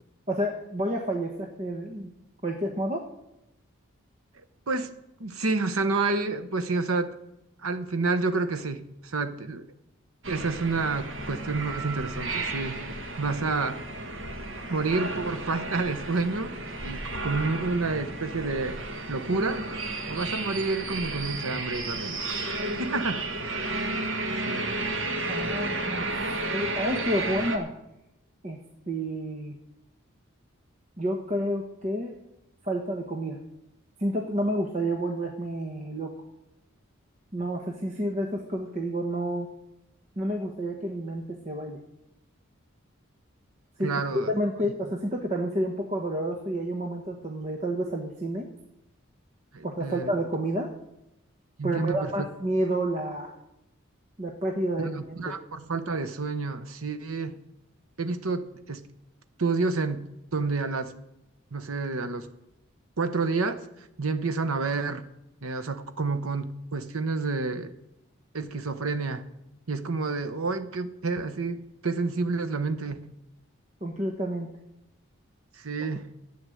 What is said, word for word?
O sea, ¿voy a fallecer de cualquier modo? Pues sí, o sea, no hay, pues sí, o sea, al final yo creo que sí. O sea, te- esa es una cuestión más interesante. Sí, vas a morir por falta de sueño, con un- una especie de locura, o vas a morir como con mucha hambre y dormido. Eh, Ay, qué buena. Este, yo creo que falta de comida. Siento que no me gustaría volverme loco. No, o sea, sí, sí, de esas cosas que digo, no, no me gustaría que mi mente se vaya. Sí, Claro, completamente, o sea, siento que también sería un poco doloroso y hay un momento donde tal vez alucine por la falta de eh, comida, pero me entiendo da más perfecto. miedo la, la pérdida de La mi locura mente. por falta de sueño, sí. He visto estudios en donde a las, no sé, a los cuatro días ya empiezan a ver, eh, o sea, co- como con cuestiones de esquizofrenia. Y es como de, ¡ay, qué, pe- así, qué sensible es la mente! Completamente. Sí.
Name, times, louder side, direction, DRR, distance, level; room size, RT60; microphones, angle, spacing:
voice 1, 0.3-2.1 2.4-3.1 25.3-26.1 26.5-27.7 28.4-28.6 28.9-29.5 31.0-32.1 32.6-33.4 34.0-36.1 37.3-39.5 40.2-41.8 43.8-43.9 44.3-48.5 49.6-50.7 51.6-53.3 54.2-55.3 73.8-74.5, right 1 dB, 35° right, 1 dB, 1.2 m, -29 dB
voice 2, 5.2-7.2 7.6-9.7 10.3-12.8 13.2-13.8 14.7-16.5 16.8-18.8 19.1-19.6 20.1-22.4 22.8-23.3 24.5-24.7 43.8-44.3 49.5-50.1 51.6-52.3 54.8-57.4 58.0-58.8 59.4-60.1 60.3-60.9 61.5-62.3 63.0-63.7 64.0-65.0 65.4-67.7 68.3-69.2 69.7-71.6 71.8-73.1 75.6-76.1, right 3 dB, 85° right, 10 dB, 1.0 m, -29 dB
sound 1, 10.2-27.6, right 2 dB, 60° right, 1.6 m, -33 dB
11.5 x 8.8 x 7.8 m, 0.86 s
head